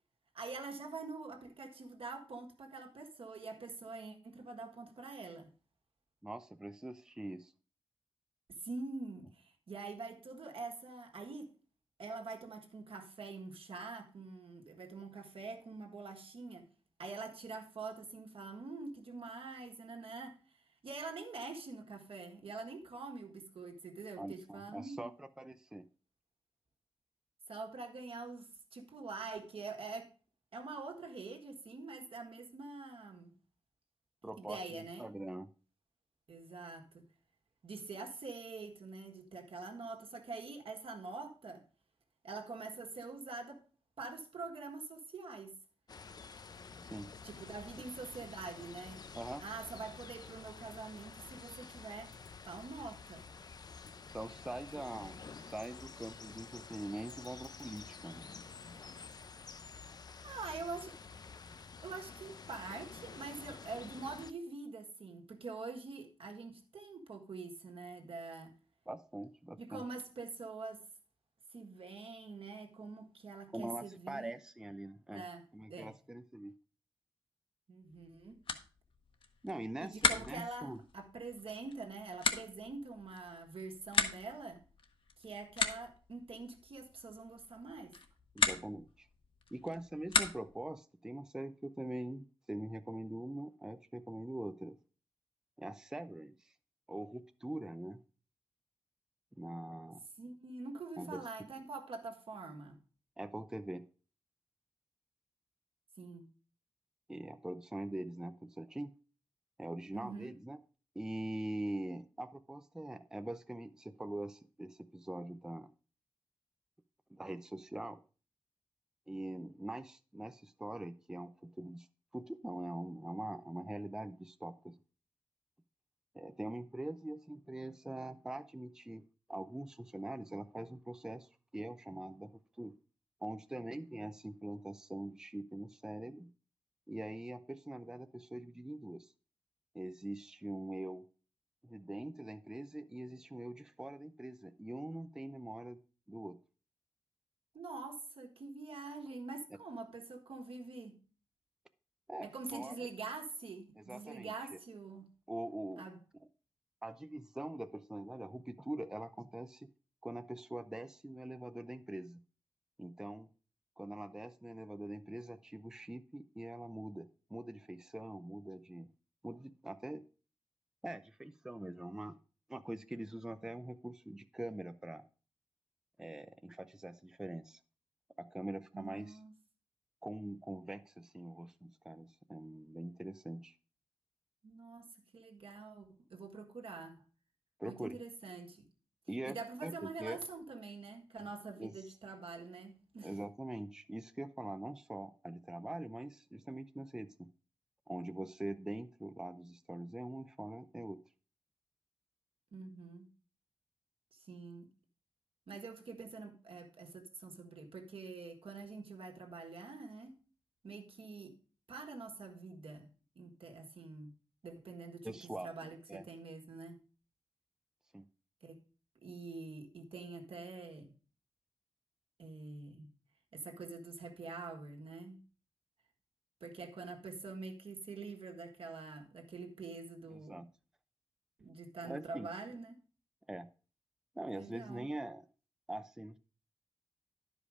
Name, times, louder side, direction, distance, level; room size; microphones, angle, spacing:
voice 1, 0.3-5.5 8.5-11.5 12.0-16.7 17.0-20.6 20.8-25.1 27.5-30.1 30.5-33.4 34.2-35.1 36.3-37.0 37.6-41.6 42.2-43.6 44.0-45.5 47.2-49.1 49.4-52.1 52.4-53.3 55.0-55.2 60.2-61.0 61.8-68.5 69.6-70.8 71.5-74.3 75.1-75.4 75.7-75.9 77.7-78.4 79.8-84.6 85.2-88.0 88.5-88.7 100.2-102.8 106.0-106.3 109.9-110.3 147.5-151.0 152.2-155.1 155.8-156.0 178.7-179.3 184.4-186.9 187.6-188.7 189.2-193.1 202.5-203.1 204.1-204.7 205.5-210.1 210.6-211.3 211.7-212.9 213.1-214.1 214.4-216.8 218.4-218.6 219.0-220.9 222.2-222.9 223.3-225.2 226.4-230.4 231.4-232.8 234.3-234.9, right 3 dB, 75° right, 1.6 m, -45 dB
voice 2, 6.2-7.5 24.2-25.8 34.2-35.5 46.8-47.1 49.1-49.4 54.1-55.2 55.5-58.2 68.9-69.8 73.5-75.2 75.5-76.5 79.4-80.8 88.3-89.1 89.5-94.8 95.6-96.5 96.9-98.0 99.4-100.0 101.0-101.2 103.2-103.8 107.1-108.9 109.6-110.6 111.0-115.7 117.1-118.0 119.1-121.9 122.1-124.7 126.1-129.0 129.3-132.3 132.6-132.7 133.2-136.3 136.9-139.1 139.7-141.0 141.6-145.8 146.1-146.4 152.1-152.9 153.8-154.6 155.3-155.9 156.8-159.7 160.0-162.2 162.8-163.3 163.8-168.9 169.2-170.0 170.8-172.2 172.5-175.0 176.0-177.6 178.2-179.2 180.0-183.6 187.6-188.0 189.1-189.4 189.6-190.2 191.2-191.3 191.6-191.7 193.0-197.3 197.9-201.0 215.0-216.0 217.9-218.0 230.3-230.5 231.8-232.3 233.3-233.5 234.2-235.2 235.7-236.2, right 1 dB, 5° right, 0.4 m, -43 dB
sound 1, 45.9-64.3, left 5 dB, 45° left, 0.5 m, -50 dB
sound 2, 77.9-90.7, left 5 dB, 65° left, 0.9 m, -38 dB
11.0 x 5.2 x 4.8 m
wide cardioid pair, 120°, 9 cm